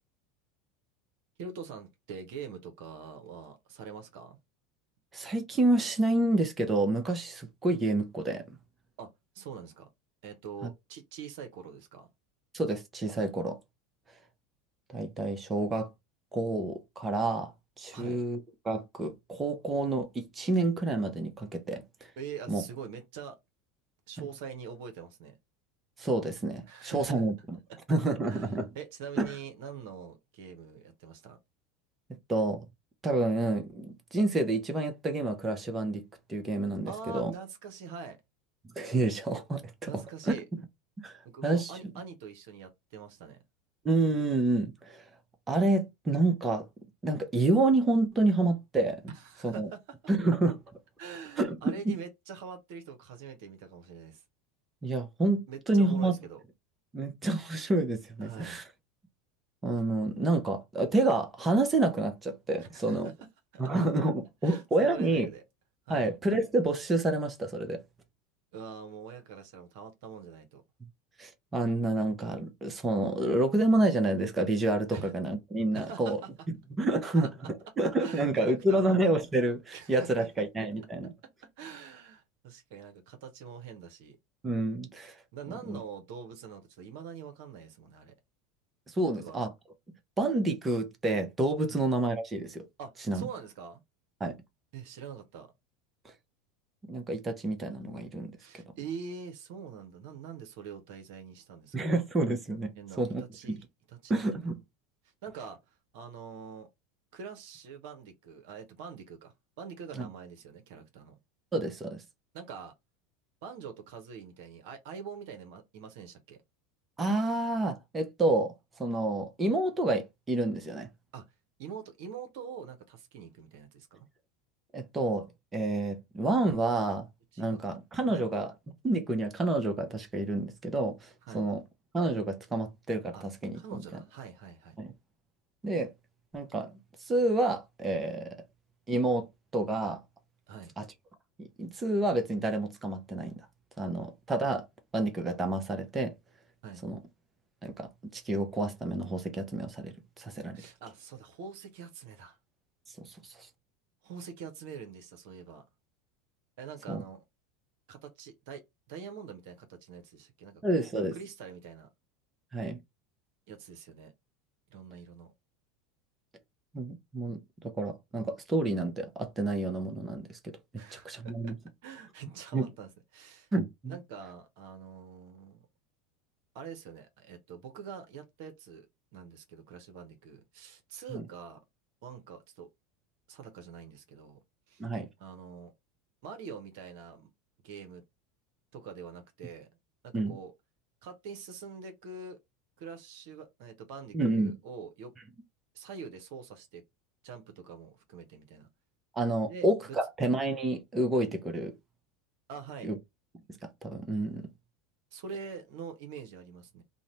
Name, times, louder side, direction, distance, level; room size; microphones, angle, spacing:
voice 1, 1.4-4.4 9.0-9.9 10.2-12.1 17.9-18.2 22.2-23.4 24.1-25.4 26.7-27.3 27.7-27.8 28.2-31.4 36.8-38.2 39.9-40.5 41.2-43.4 49.1-49.8 51.0-54.2 55.5-56.4 58.2-58.6 62.6-63.3 63.5-63.6 64.4-65.4 65.9-66.1 68.5-70.6 74.9-75.1 75.7-76.3 77.1-77.5 78.0-79.0 79.7-80.5 81.2-81.3 81.6-84.2 85.0-88.1 89.2-89.4 91.7-91.8 92.8-93.8 94.7-95.5 98.4-102.0 102.8-104.4 105.2-105.6 105.9-106.7 107.1-111.2 112.3-112.7 113.4-116.4 121.1-121.3 121.6-124.1 127.3-127.6 128.1-128.3 131.2-131.5 133.1-133.2 133.5-134.8 140.5-140.7 144.0-144.1 146.6-146.9 150.5-152.4 154.0-155.6 156.6-157.2 157.9-158.6 158.9-160.8 161.1-161.9 163.5-164.1 164.7-165.3 170.8-171.5 171.8-173.5 173.9-175.7 176.5-178.9 179.1-181.6 182.0-182.7 183.3-184.4 184.7-184.8 185.2-185.7 186.2-187.3 187.6-188.0 188.7-189.7 190.0-190.5 191.0-192.4 192.8-195.1 195.7-196.8 197.2-198.7 199.5-200.0 202.5-202.9 205.1-206.8, right 6 dB, 65° right, 0.7 m, -44 dB
voice 2, 5.1-8.4 12.5-13.6 14.9-15.9 16.3-17.5 17.8-22.1 22.5-22.6 26.0-27.3 27.9-28.7 29.2-29.3 32.3-32.6 33.0-37.3 38.8-40.3 41.0-41.7 43.8-45.0 45.5-46.7 47.0-49.0 49.4-49.7 50.1-50.6 51.4-51.6 51.9-52.0 54.8-56.2 56.9-58.6 59.6-63.1 63.6-65.3 65.9-67.8 71.2-76.2 76.8-81.1 84.4-85.2 85.7-85.8 88.9-89.5 90.2-92.6 93.1-93.3 94.2-94.4 96.8-98.4 101.7-103.2 104.1-104.6 110.0-110.1 111.5-112.0 117.0-118.5 118.8-120.9 124.7-125.3 125.5-127.1 127.4-128.5 128.8-131.6 131.9-133.8 134.8-134.9 135.6-135.9 136.3-136.8 137.1-138.4 138.9-139.3 139.5-140.0 140.8-140.9 141.4-143.4 143.8-144.7 144.9-146.1 146.8-147.0 147.6-150.7 153.0-153.1 156.9-157.0 160.6-161.2 162.5-162.8 166.7-171.6 172.5-172.7 173.5-174.0 181.1-181.2 184.8-185.1 190.1-190.3 194.1-194.5 199.2-201.7 202.8-203.0 203.6-204.5, right 2 dB, 20° right, 0.7 m, -29 dB
2.6 x 2.1 x 3.0 m
hypercardioid pair, 90°, 0 cm